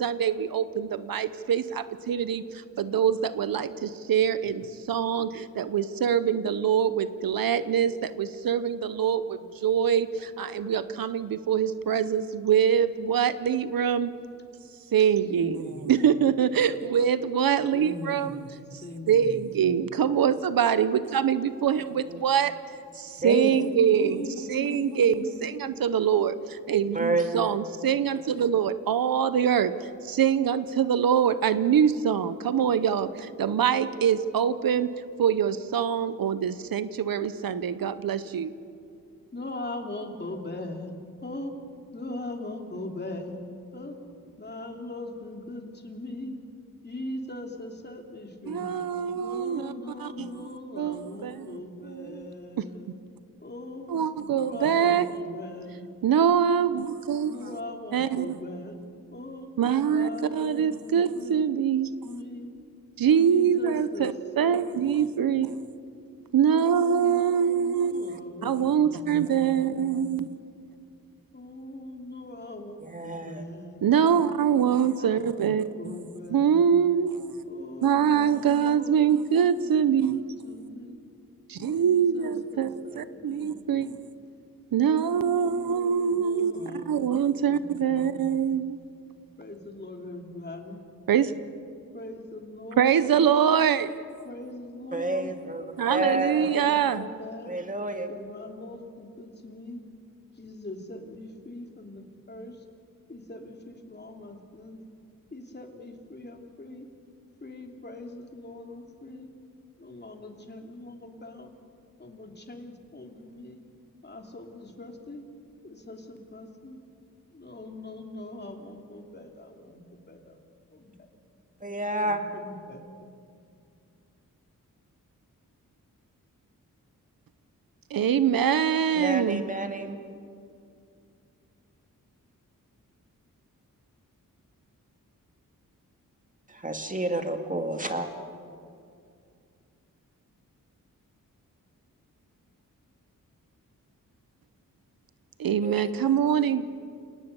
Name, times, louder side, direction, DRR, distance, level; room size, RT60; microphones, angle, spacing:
voice 1, 0.0-14.1 14.9-18.4 19.1-22.5 22.9-24.2 24.5-26.4 26.7-29.7 30.0-34.9 35.2-38.5 48.5-49.7 50.0-50.3 50.8-51.5 51.9-52.1 53.9-55.1 56.0-57.3 57.9-58.3 59.6-61.9 63.0-65.5 66.3-68.0 68.4-70.3 73.8-75.9 76.3-77.3 77.8-80.2 81.5-84.0 84.7-86.5 86.9-88.8 91.1-91.3 92.8-93.9 95.8-97.0 127.9-129.4 145.4-146.6, right 8 dB, 80° right, 13 dB, 0.8 m, -24 dB
voice 2, 15.4-15.9 17.7-19.4 23.5-25.5 39.3-40.9 41.2-41.5 41.9-43.4 43.7-44.0 44.4-46.4 46.8-48.8 49.1-52.9 53.4-53.9 54.3-55.9 57.2-58.8 59.1-59.5 59.9-61.4 62.0-62.5 63.1-65.6 66.4-70.2 71.3-73.9 74.8-76.8 77.4-79.0 79.3-81.0 81.6-84.0 84.8-88.4 89.4-90.8 91.9-93.3 94.2-95.4 96.0-97.5 98.1-99.8 100.3-102.6 103.1-104.8 105.3-106.9 107.4-109.3 109.8-111.5 112.0-113.6 114.0-115.2 115.6-116.8 117.3-120.4 120.7-120.9 121.8-122.9, left 2 dB, 30° left, 3 dB, 3.0 m, -41 dB
voice 3, 23.2-23.6 26.9-27.6 72.9-73.4 94.9-95.6 95.9-96.5 97.5-98.1 121.6-122.2 129.0-130.0 136.5-138.1 145.6-146.1, right 2 dB, 25° right, 5 dB, 2.2 m, -29 dB
28.5 x 18.5 x 6.9 m, 2.4 s
wide cardioid pair, 80°, 34 cm